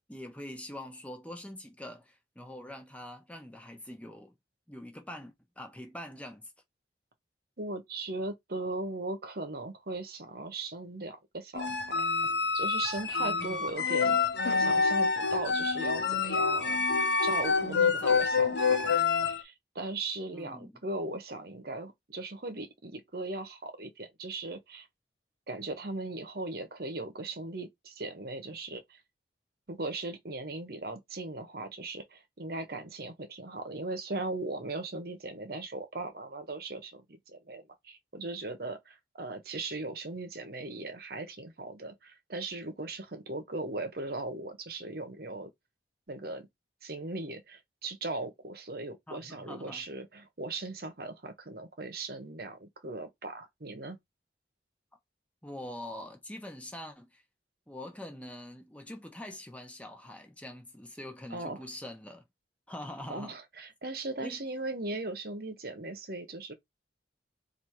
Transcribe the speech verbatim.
你也会希望说多生几个，然后让他让你的孩子有有一个伴啊陪伴这样子的。我觉得我可能会想要生两个小孩，就是生太多，我有点想象不到，就是要怎么样照顾那么多个小孩。但是两嗯个，我想应该就是会比一个要好一点，就是感觉他们以后也可以有个兄弟姐妹，就是如果是年龄比较近的话，就是应该感情也会挺好的。因为虽然我没有兄弟姐妹，但是我爸爸妈妈都是有兄弟姐妹的嘛，我就觉得呃，其实有兄弟姐妹也还挺好的。但是如果是很多个，我也不知道我就是有没有那个精力去照顾，所以哈我想，如哈哈哈。果是我生小孩的话，可能会生两个吧。你呢？我基本上，我可能我就不太喜欢小孩这样子，所以我可能就不哦生了。哈哈哈哦，哈。但是但是因为因为你也有兄弟姐妹，所以就是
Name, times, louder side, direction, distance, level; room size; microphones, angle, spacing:
voice 1, 0.1-4.3 4.7-6.5 13.3-14.0 18.0-18.5 20.3-20.8 49.1-49.8 55.4-57.2 57.7-62.2 62.7-63.4 64.2-64.4, left 1 dB, 5° left, 1.0 m, -44 dB
voice 2, 7.6-11.8 12.5-14.2 14.6-16.8 17.2-24.9 25.5-29.0 29.7-45.5 46.1-46.5 46.8-54.0 61.3-61.6 63.1-66.5, right 2 dB, 55° right, 1.1 m, -38 dB
sound 1, 11.5-19.4, left 4 dB, 70° left, 0.8 m, -27 dB
3.5 x 2.7 x 4.5 m
head